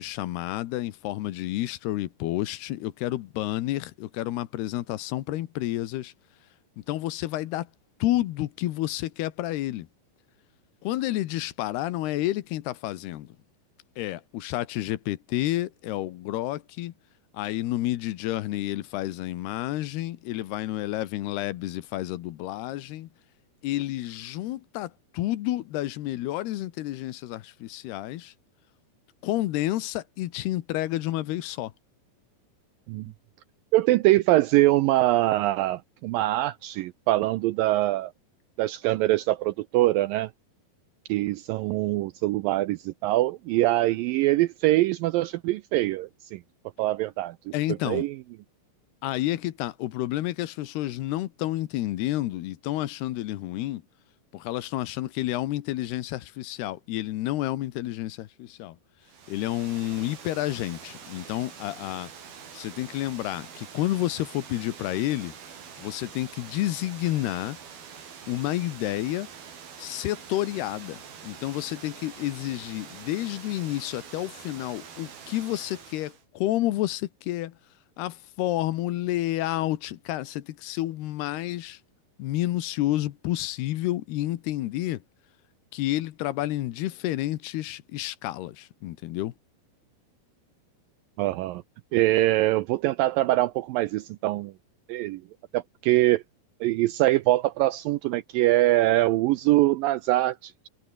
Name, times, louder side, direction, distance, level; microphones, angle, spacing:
voice 1, 0.0-6.1 6.9-7.7 8.0-9.9 10.8-13.4 14.0-16.9 17.3-23.1 23.6-28.3 29.2-31.7 47.5-48.1 49.0-53.8 54.3-58.8 59.3-62.1 62.5-65.3 65.8-67.6 68.3-69.3 69.8-77.5 78.0-81.8 82.2-85.0 85.7-89.3, left 15 dB, 80° left, 3.1 m, -30 dB
voice 2, 33.7-38.1 38.6-40.3 41.1-46.4 46.8-47.5 47.9-48.2 91.2-91.6 91.9-94.5 94.9-95.2 95.5-96.2 96.6-100.7, right 17 dB, 90° right, 2.0 m, -23 dB
Water, 59.0-76.2, right 7 dB, 65° right, 5.7 m, -45 dB
omnidirectional pair, 4.7 m